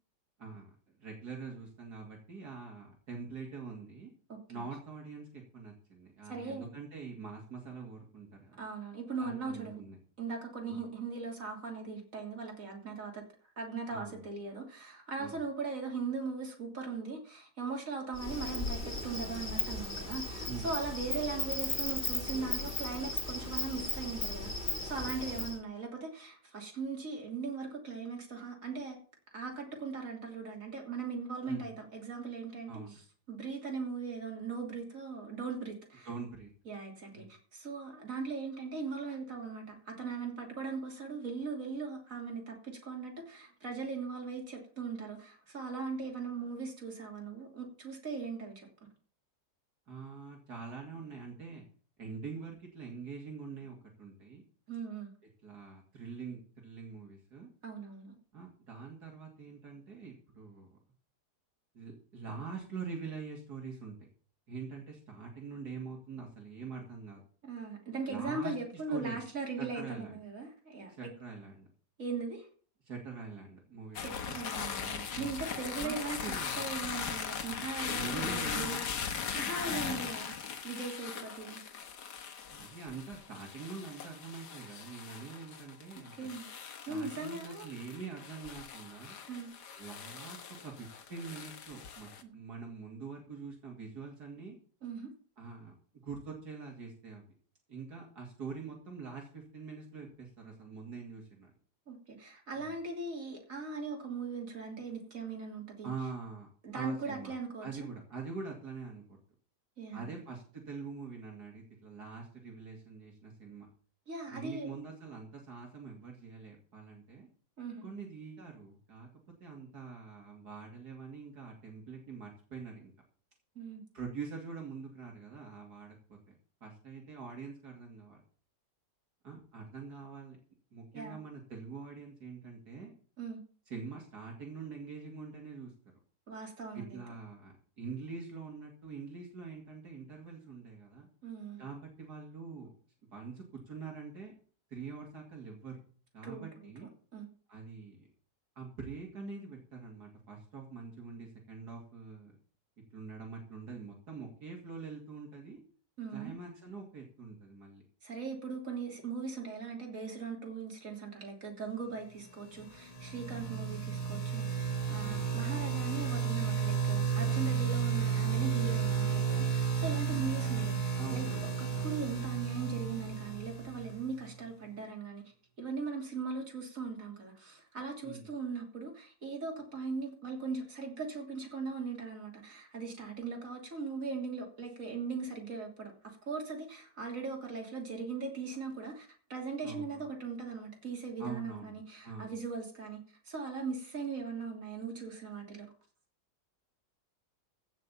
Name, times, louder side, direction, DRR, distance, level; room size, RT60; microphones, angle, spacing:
voice 1, 0.4-0.7 1.0-4.1 4.5-8.6 9.2-10.0 10.6-10.8 13.9-14.2 15.2-15.4 20.5-20.7 31.4-31.7 32.7-33.0 36.0-36.5 37.1-37.3 49.9-51.6 52.0-54.4 55.4-57.5 58.3-60.8 61.7-64.1 64.5-67.2 68.1-69.2 69.6-70.2 70.9-71.7 72.8-74.4 75.1-76.0 76.2-76.6 77.8-79.2 82.5-86.3 86.9-89.2 89.8-94.6 95.4-97.2 97.7-101.5 102.5-102.7 105.8-107.3 107.6-109.2 109.9-113.7 114.3-117.3 117.8-119.1 119.4-122.9 123.9-126.3 126.6-128.2 129.2-130.4 130.7-132.9 133.7-135.7 136.7-141.1 141.6-142.7 143.1-144.3 144.7-145.8 146.1-146.9 147.5-148.1 148.6-152.3 152.9-155.6 156.1-157.8 163.3-163.5 165.0-165.3 170.1-170.3 171.0-171.9 178.0-178.3 189.6-190.0 191.2-191.8 192.0-192.3, right 5 dB, 70° right, 1 dB, 3.1 m, -44 dB
voice 2, 6.3-6.7 8.6-9.8 10.2-13.2 13.6-29.0 29.3-32.8 33.3-36.1 36.7-48.7 54.7-55.1 57.6-58.2 67.4-71.1 72.0-72.5 74.0-78.8 79.3-81.6 86.1-86.5 86.9-87.7 89.3-89.5 92.2-92.3 94.8-95.1 101.9-105.9 106.6-107.7 109.8-110.0 114.1-114.7 117.6-117.9 123.6-123.8 130.9-131.2 133.2-133.4 136.3-137.0 141.2-141.6 146.2-147.3 156.0-156.3 158.0-171.3 171.6-175.2 175.6-195.7, right 4 dB, 50° right, 1 dB, 3.5 m, -39 dB
Insect, 18.2-25.6, left 2 dB, 30° left, 3.2 m, -36 dB
sound 1, 74.0-92.2, left 7 dB, 80° left, 1.9 m, -40 dB
sound 2, 162.5-174.3, right 7 dB, 55° left, 2.5 m, -32 dB
15.5 x 6.2 x 7.2 m, 0.42 s
omnidirectional pair, 1.8 m